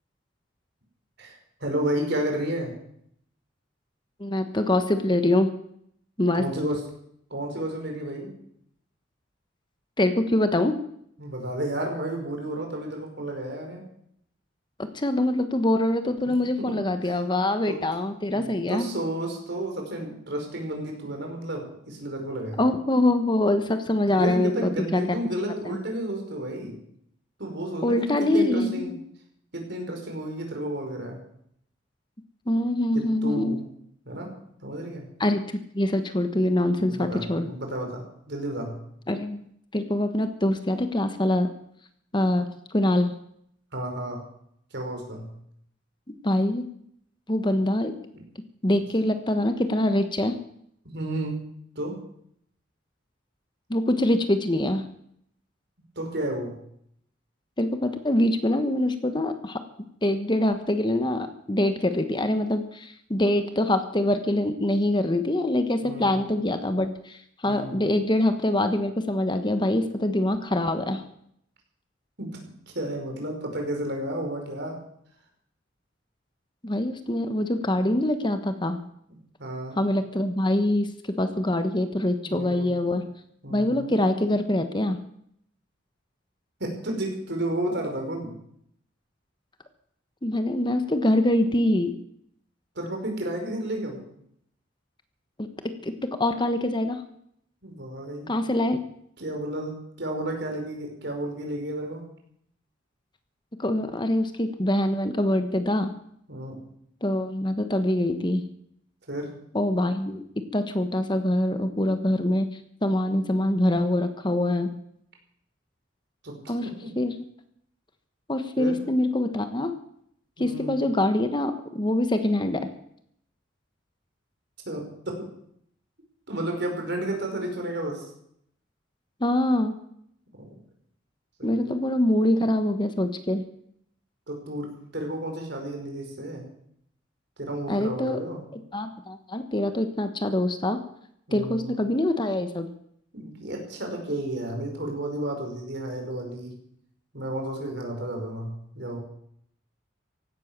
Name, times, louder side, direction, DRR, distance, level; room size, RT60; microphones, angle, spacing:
voice 1, 1.2-2.8 6.3-6.9 7.3-8.3 11.2-13.8 16.6-17.2 17.7-17.8 18.3-22.7 24.1-26.8 27.4-28.9 29.5-31.2 32.9-33.7 34.1-34.3 34.6-35.1 36.8-38.8 43.7-44.2 44.7-45.3 48.1-48.2 50.9-51.4 51.8-52.0 56.0-56.6 65.8-66.2 67.5-67.8 72.2-74.8 79.1-79.8 82.2-82.9 83.4-83.9 86.6-88.3 92.8-94.1 97.6-98.3 99.2-102.1 106.3-106.6 109.1-109.4 116.2-117.0 118.6-118.8 120.4-120.8 124.7-125.3 126.3-128.1 130.3-130.6 131.4-131.7 134.3-136.5 137.4-138.4 141.3-141.8 143.1-146.6 147.1-149.0, right 1 dB, 60° right, 2 dB, 5.3 m, -32 dB
voice 2, 4.2-5.5 6.2-6.4 10.0-10.8 14.8-18.9 22.6-25.0 25.7-25.8 27.8-29.0 32.5-33.6 35.2-35.4 35.7-37.5 39.1-41.5 42.1-43.1 46.1-46.6 47.3-47.9 48.6-50.3 53.7-54.8 57.6-59.6 60.0-71.0 76.6-78.8 79.8-83.1 83.5-85.0 90.2-92.0 95.4-95.5 95.8-97.0 98.3-98.8 103.6-105.9 107.0-108.4 109.5-110.2 110.5-114.8 116.5-116.7 117.0-117.1 118.3-119.8 120.4-122.7 129.2-129.8 131.4-133.4 137.7-138.2 138.7-140.8 141.3-142.7, left 1 dB, 25° left, 9 dB, 1.3 m, -24 dB
16.0 x 12.0 x 7.5 m, 0.70 s
head